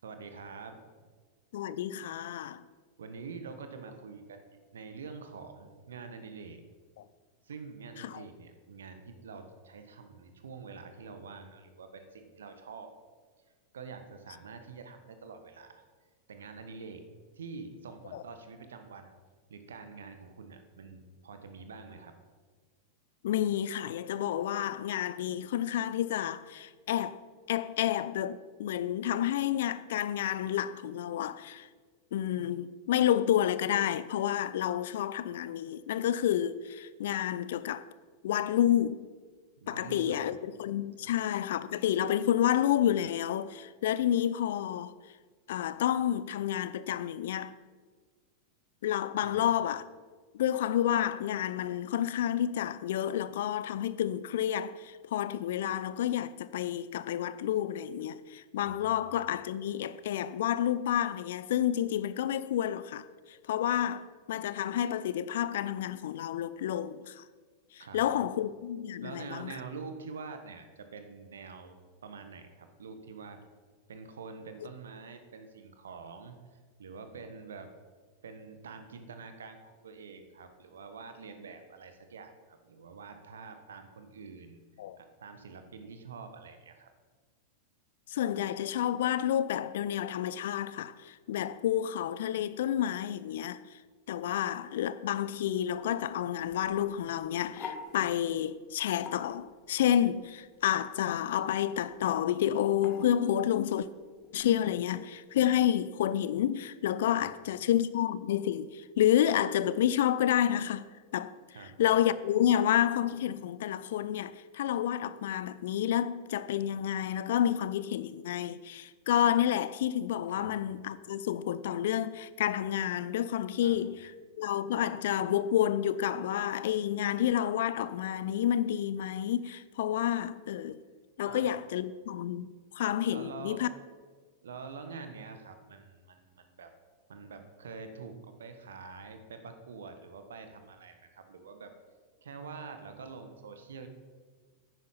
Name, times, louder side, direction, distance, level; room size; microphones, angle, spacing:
voice 1, 0.0-0.8 3.0-6.6 7.4-12.9 13.7-15.8 16.3-17.0 17.3-19.2 19.5-22.2 39.6-40.4 41.0-41.1 49.2-49.4 58.6-59.2 67.8-68.3 69.0-73.4 73.9-76.4 76.8-77.7 78.2-84.6 85.0-86.9 107.1-107.3 111.5-111.8 120.3-120.5 123.6-123.8 131.2-131.5 133.1-133.6 134.4-136.7 137.1-141.7 142.2-143.9, right 5 dB, 65° right, 1.3 m, -46 dB
voice 2, 1.5-2.6 7.0-7.1 8.0-8.2 18.1-18.2 23.2-27.2 27.5-31.7 32.1-37.9 38.2-39.1 39.7-44.9 45.5-47.5 48.8-49.8 50.3-67.2 67.7-69.5 84.8-85.0 88.1-93.8 94.1-103.9 104.3-110.9 111.1-111.3 111.6-124.1 124.4-130.8 131.2-132.5 132.7-133.7, left 11 dB, 55° left, 0.5 m, -30 dB
sound 1, 95.1-104.4, left 5 dB, 30° left, 1.9 m, -49 dB
9.9 x 9.5 x 5.8 m
figure-of-eight pair, 90°, 0 cm